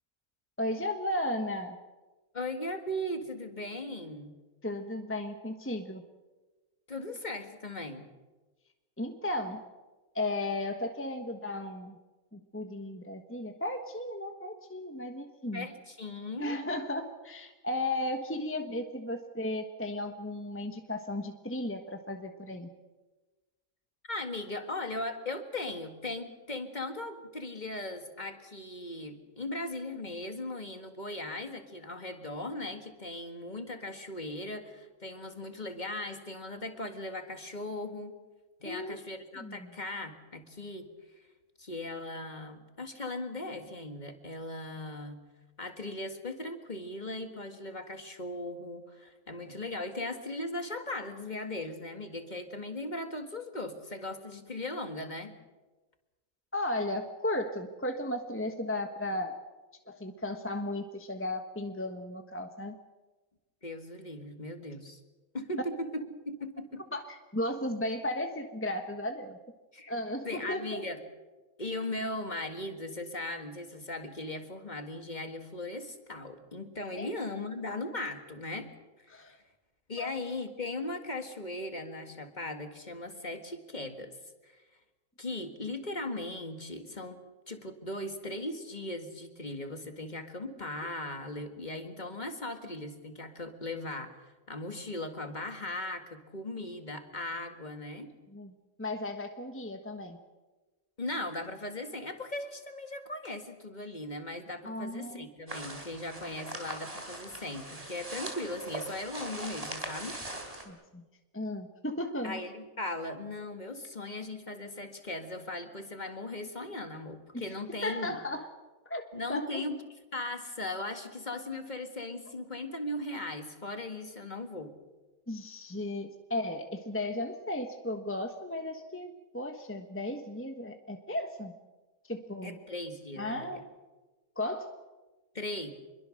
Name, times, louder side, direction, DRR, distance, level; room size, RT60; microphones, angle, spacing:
voice 1, 0.6-1.8 4.6-6.0 9.0-9.6 10.1-12.0 12.3-15.7 16.4-22.7 38.6-39.0 39.4-39.7 56.5-59.4 59.9-62.8 65.5-65.6 66.9-69.4 69.9-70.8 77.0-77.1 79.1-79.4 80.0-80.1 98.3-98.5 98.8-100.2 104.6-105.3 110.7-111.0 111.3-112.4 117.8-118.5 118.9-119.0 119.3-119.6 125.3-131.5 132.1-132.6 133.2-133.6 134.4-134.7, left 1 dB, 10° left, 5 dB, 1.2 m, -35 dB
voice 2, 2.3-4.4 6.9-8.1 15.5-16.6 24.1-38.1 38.6-40.9 41.2-41.3 41.6-45.2 45.6-55.3 63.6-65.0 65.3-66.8 69.7-69.9 70.2-71.0 71.6-78.7 79.0-79.4 79.9-84.2 84.4-84.6 85.2-87.2 87.5-98.1 101.0-110.2 112.2-118.2 119.1-124.7 132.4-133.6 135.3-135.7, left 2 dB, 35° left, 6 dB, 2.0 m, -38 dB
sound 1, 105.5-110.6, right 1 dB, 25° right, 3.6 m, -41 dB
26.0 x 22.5 x 6.5 m, 1.2 s
omnidirectional pair, 1.4 m